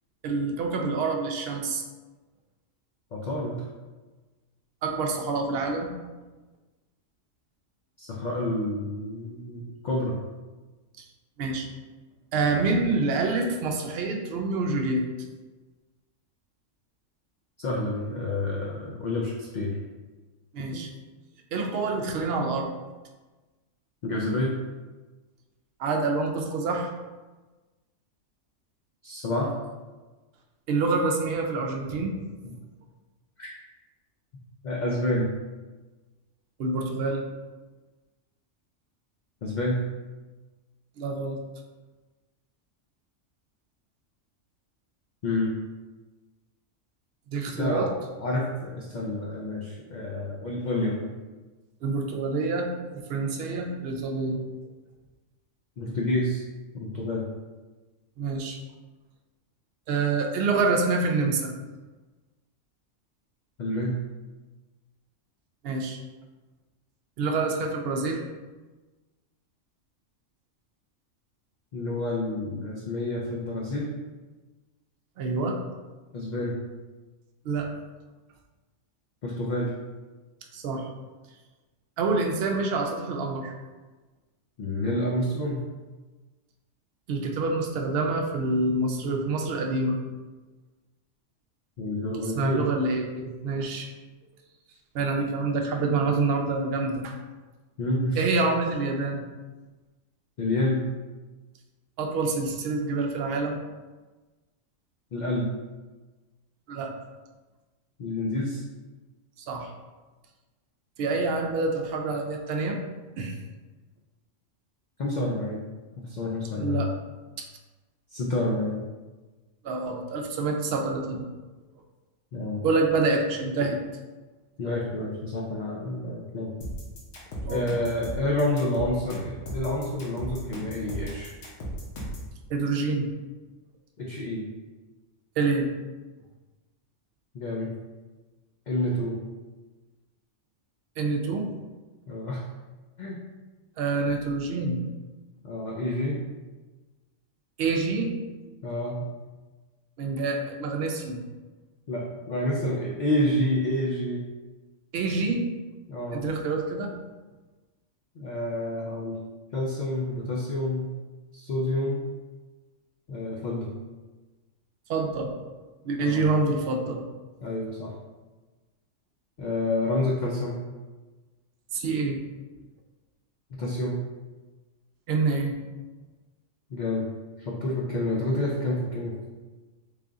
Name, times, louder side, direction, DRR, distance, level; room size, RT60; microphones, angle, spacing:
voice 1, 0.2-1.8 4.8-5.9 11.0-11.1 11.4-11.7 12.3-15.1 20.5-20.9 21.5-22.7 25.8-26.9 30.7-32.1 36.6-37.2 41.0-41.4 47.3-47.9 51.8-54.4 58.2-58.6 59.9-61.5 65.6-66.0 67.2-68.2 75.2-75.6 77.4-77.7 80.5-80.9 82.0-83.5 87.1-90.0 92.2-93.9 94.9-97.1 98.2-99.2 102.0-103.6 106.7-106.9 109.5-109.7 111.0-112.8 113.2-113.3 116.6-116.9 117.4-117.5 119.6-121.2 122.6-123.8 127.4-127.6 132.5-133.1 135.4-135.8 141.0-141.5 143.8-144.8 147.6-148.2 150.0-151.2 154.9-155.5 156.1-156.9 164.9-165.3 165.8-167.0 171.7-172.2 175.1-175.6, right 3 dB, 65° right, 2 dB, 0.6 m, -27 dB
voice 2, 3.1-3.7 8.0-10.2 17.6-19.8 20.7-20.8 24.0-24.6 29.0-29.5 33.4-33.5 34.6-35.3 39.4-39.8 45.2-45.5 47.5-47.9 48.2-51.1 55.8-56.4 56.7-57.3 63.6-64.0 71.7-73.9 76.1-76.6 79.2-79.7 84.6-85.6 91.8-92.6 97.8-98.2 100.4-100.8 105.1-105.5 108.0-108.6 115.0-115.6 116.0-116.8 118.1-118.8 122.3-122.6 124.6-126.5 127.5-131.3 134.0-134.5 137.3-137.7 138.7-139.2 142.1-142.4 143.0-143.2 145.4-146.2 148.6-149.1 151.9-154.2 155.9-156.3 158.2-159.2 159.5-160.9 161.3-162.0 163.1-163.7 166.0-166.3 167.4-167.9 169.4-170.6 173.5-174.0 176.7-177.1 177.4-179.3, left 1 dB, 80° left, -2 dB, 0.4 m, -28 dB
sound 1, 126.6-132.3, equal, 65° left, 1.0 m, -36 dB
3.3 x 2.4 x 3.7 m, 1.2 s
omnidirectional pair, 1.3 m